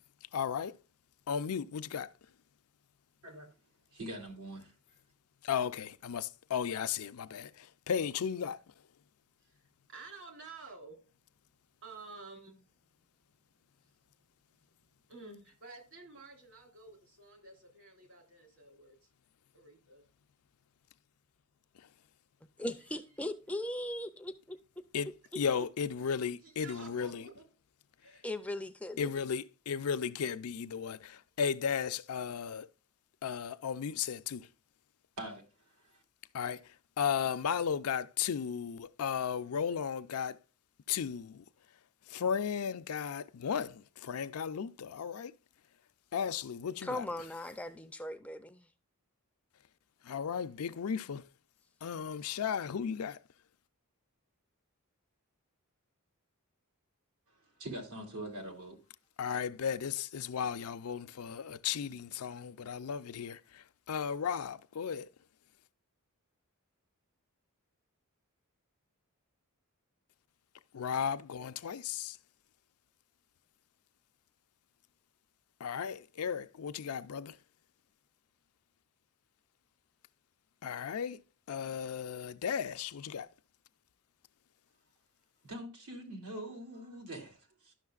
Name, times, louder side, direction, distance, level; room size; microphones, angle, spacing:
voice 1, 0.3-0.7 1.3-2.1 5.4-8.6 24.9-25.1 25.4-27.3 29.0-32.7 33.2-34.5 36.3-40.4 40.9-41.4 42.1-45.3 46.1-47.1 50.0-51.2 51.8-53.2 59.2-65.1 70.7-72.2 75.6-77.4 80.6-81.2 81.5-83.3, left 7 dB, 75° left, 0.5 m, -35 dB
voice 2, 3.9-4.7 35.2-35.4 35.8-36.0 57.6-58.8 85.4-87.7, right 1 dB, 90° right, 2.8 m, -43 dB
voice 3, 9.9-11.0 11.8-12.6 15.1-19.0 19.5-20.0 26.4-27.4 28.0-28.3, right 3 dB, 65° right, 3.1 m, -51 dB
voice 4, 22.6-24.6 25.3-25.4 28.2-29.1 46.8-48.7, left 1 dB, 5° left, 0.4 m, -39 dB
11.5 x 6.4 x 2.4 m
head